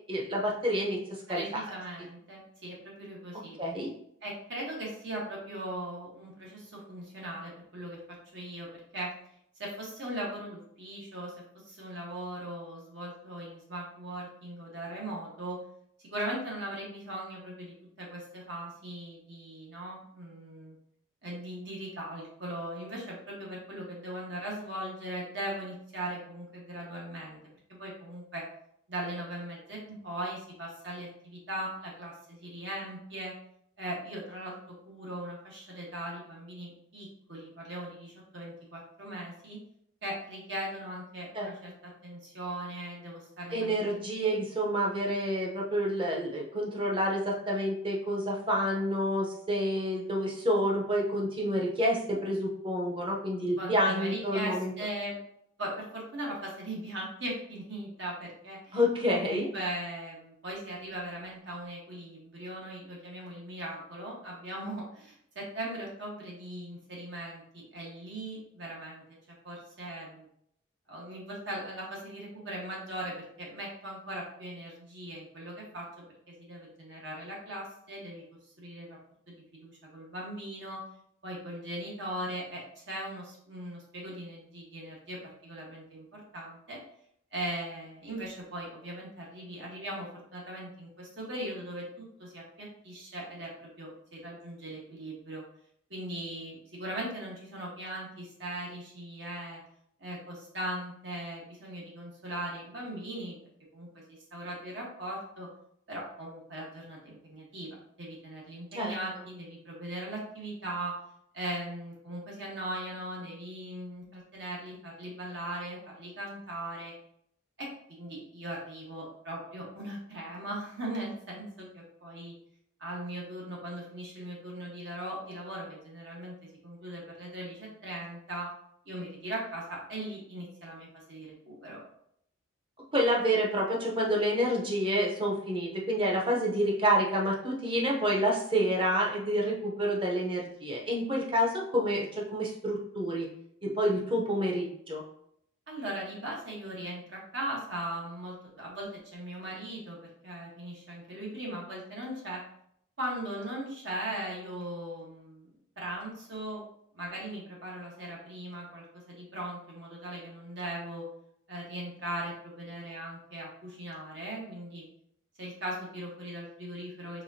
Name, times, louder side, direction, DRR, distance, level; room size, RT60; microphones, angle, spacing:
voice 1, 0.1-1.0 1.3-1.4 3.6-3.9 41.3-41.5 43.5-54.7 58.7-59.5 108.7-108.9 132.9-143.3 143.6-145.0, equal, 25° right, -1 dB, 0.8 m, -28 dB
voice 2, 1.3-3.6 4.2-8.7 8.9-9.1 9.6-15.6 16.0-20.8 21.2-27.4 27.7-28.4 28.9-33.3 33.8-39.6 40.0-44.0 53.6-55.2 55.6-58.8 59.1-69.0 69.4-70.3 70.9-78.2 78.6-79.0 79.3-80.8 81.2-86.8 87.3-95.4 95.9-99.6 100.0-103.4 103.7-105.5 105.9-110.9 111.3-116.9 117.6-122.3 122.8-128.5 128.8-131.8 145.7-150.0 150.2-152.4 153.0-155.5 155.8-156.6 156.9-161.0 161.5-164.8 165.4-167.2, right 1 dB, 65° right, -3 dB, 1.4 m, -39 dB
4.7 x 3.5 x 2.8 m, 0.72 s
head